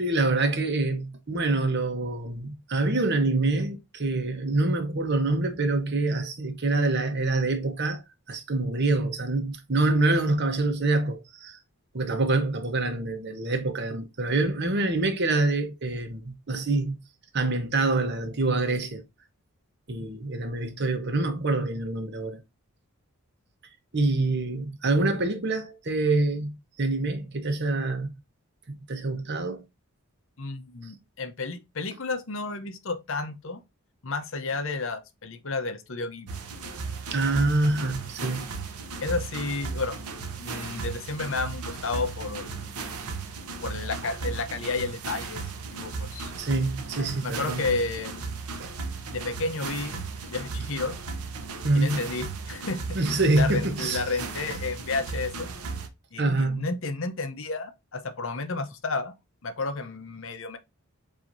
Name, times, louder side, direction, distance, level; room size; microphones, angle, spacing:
voice 1, 0.0-8.0 8.3-11.6 11.9-17.0 17.3-19.0 19.9-22.4 23.9-28.1 28.7-29.6 37.1-38.5 46.4-47.6 48.6-48.7 51.6-52.0 52.9-54.0 56.2-56.6, right 2 dB, 50° right, 0.9 m, -26 dB
voice 2, 30.4-33.6 34.0-36.3 39.0-40.0 40.4-42.8 43.6-46.3 47.0-48.2 49.1-51.0 51.7-55.5 56.1-59.1 59.4-60.6, left 3 dB, 60° left, 0.7 m, -32 dB
sound 1, 36.3-55.9, right 4 dB, 90° right, 0.9 m, -36 dB
7.4 x 2.7 x 2.6 m
head